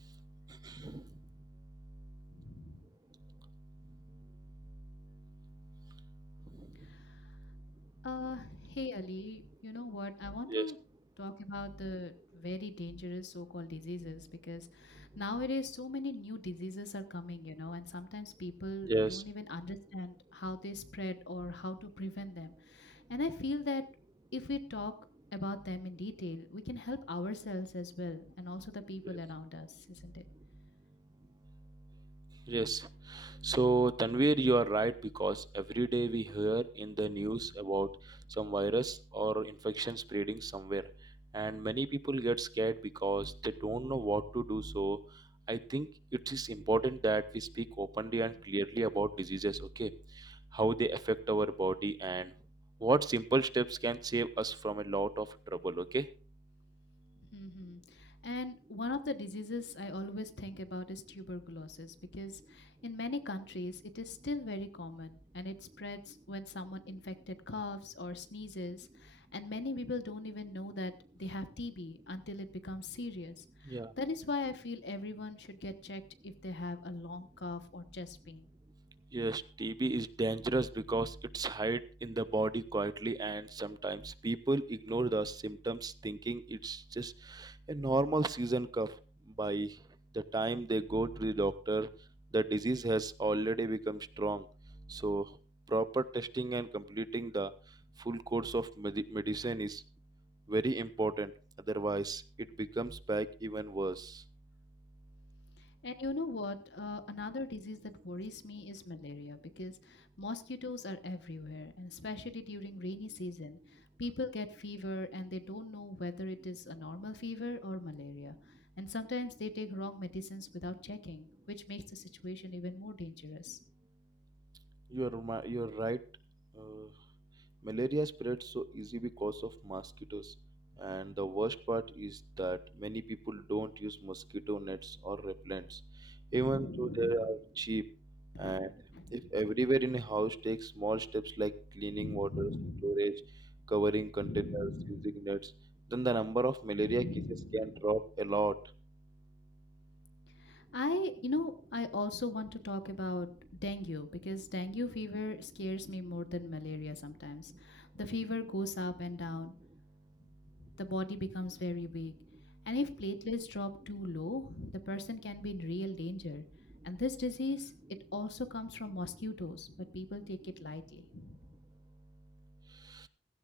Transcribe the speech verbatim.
Uh, hey Ali, you know what? I want Yes. to talk about the very dangerous so-called diseases because nowadays so many new diseases are coming, you know, and sometimes people Yes. don't even understand how they spread or how to prevent them. And I feel that if we talk about them in detail, we can help ourselves as well and also the people Yes. around us, isn't it? Yes. So, Tanvir, you are right because every day we hear in the news about some virus or infection spreading somewhere, and many people get scared because they don't know what to do. So, I think it is important that we speak openly and clearly about diseases, okay? How they affect our body and what simple steps can save us from a lot of trouble, okay? hmm And one of the diseases I always think about is tuberculosis because in many countries it is still very common and it spreads when someone infected coughs or sneezes. And many people don't even know that they have T B until it becomes serious. Yeah. That is why I feel everyone should get checked if they have a long cough or chest pain. Yes, T B is dangerous because it's hide in the body quietly and sometimes people ignore the symptoms thinking it's just a normal season cough. By the time they go to the doctor, the disease has already become strong. So proper testing and completing the full course of medi- medicine is very important. Otherwise, it becomes back even worse. And you know what? Uh, another disease that worries me is malaria because mosquitoes are everywhere, and especially during rainy season, people get fever and they don't know whether it is a normal fever or malaria. And sometimes they take wrong medicines without checking, which makes the situation even more dangerous. You're ma- you're right. Uh, Malaria spreads so easy because of mosquitoes, and the worst part is that many people don't use mosquito nets or repellents, even though they are cheap. And if everywhere in a house takes small steps like cleaning water, storage, covering containers, using nets, then the number of malaria cases can drop a lot. I, you know, I also want to talk about dengue because dengue fever scares me more than malaria sometimes. The fever goes up and down, the body becomes very weak. And if platelets drop too low, the person can be in real danger. And this disease, it also comes from mosquitoes, but people take it lightly.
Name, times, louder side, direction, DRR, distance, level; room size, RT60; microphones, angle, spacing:
voice 1, 2.4-2.8 6.9-7.0 8.0-10.8 11.2-23.8 24.3-24.9 25.3-30.3 57.3-70.9 71.2-78.5 105.8-113.6 114.0-118.4 118.8-123.6 136.3-137.3 138.3-139.3 141.9-143.0 144.2-145.2 146.8-147.8 150.4-153.3 153.6-159.5 160.8-162.1 162.7-166.4 166.8-167.7 168.1-169.7 169.9-171.4, left 2 dB, 75° left, 10 dB, 1.2 m, -39 dB
voice 2, 18.9-19.2 32.5-32.8 33.1-34.9 35.2-37.9 38.4-40.8 41.3-42.7 43.0-45.0 45.5-45.9 46.3-49.9 50.5-51.0 51.3-52.3 52.8-55.3 55.6-56.0 73.7-73.9 79.1-87.1 87.7-88.9 89.4-89.7 90.3-91.9 92.3-94.4 94.9-95.2 95.7-97.5 98.1-99.8 100.5-101.3 101.7-102.2 102.8-103.9 124.9-126.0 126.6-126.9 127.7-129.3 129.7-129.8 130.1-130.2 130.8-132.1 132.4-133.0 133.3-134.1 134.5-134.8 135.0-135.6 136.3-137.8 138.4-138.7 139.1-141.5 141.8-142.5 142.8-143.1 143.7-145.4 145.9-147.0 147.5-148.5, right 2 dB, 25° right, 15 dB, 0.5 m, -33 dB
16.5 x 15.5 x 2.5 m, 0.36 s
head